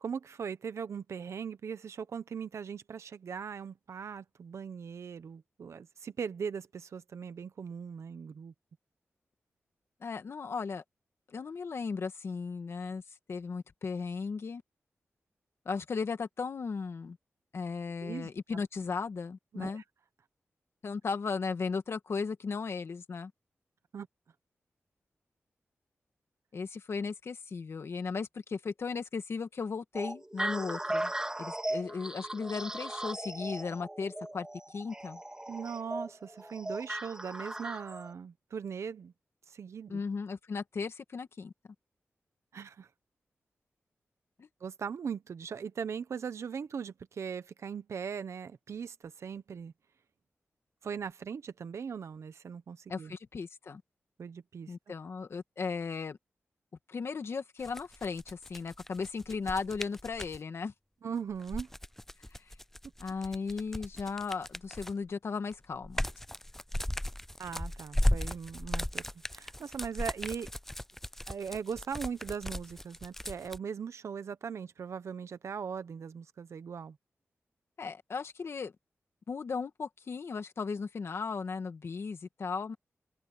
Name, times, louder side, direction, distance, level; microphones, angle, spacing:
voice 1, 0.0-8.5 18.0-18.3 19.5-19.8 23.9-24.1 35.5-39.1 39.5-40.0 42.5-42.9 44.6-49.7 50.8-53.2 54.2-54.9 61.0-61.7 67.4-69.0 69.3-70.5 71.3-77.0, right 6 dB, 75° right, 1.1 m, -39 dB
voice 2, 10.0-10.8 11.3-13.0 13.3-14.6 15.7-17.2 17.5-19.8 20.8-23.3 26.5-31.1 31.4-35.2 39.9-41.5 44.4-44.5 52.9-53.8 54.7-56.2 56.9-60.7 62.3-62.4 63.0-66.1 77.8-78.7 79.3-82.8, left 5 dB, 60° left, 2.0 m, -36 dB
sound 1, 29.9-38.1, right 1 dB, 15° right, 2.1 m, -38 dB
sound 2, 57.6-60.4 61.3-65.1 65.5-73.6, left 1 dB, 5° left, 0.4 m, -36 dB
wide cardioid pair, 100°, 5 cm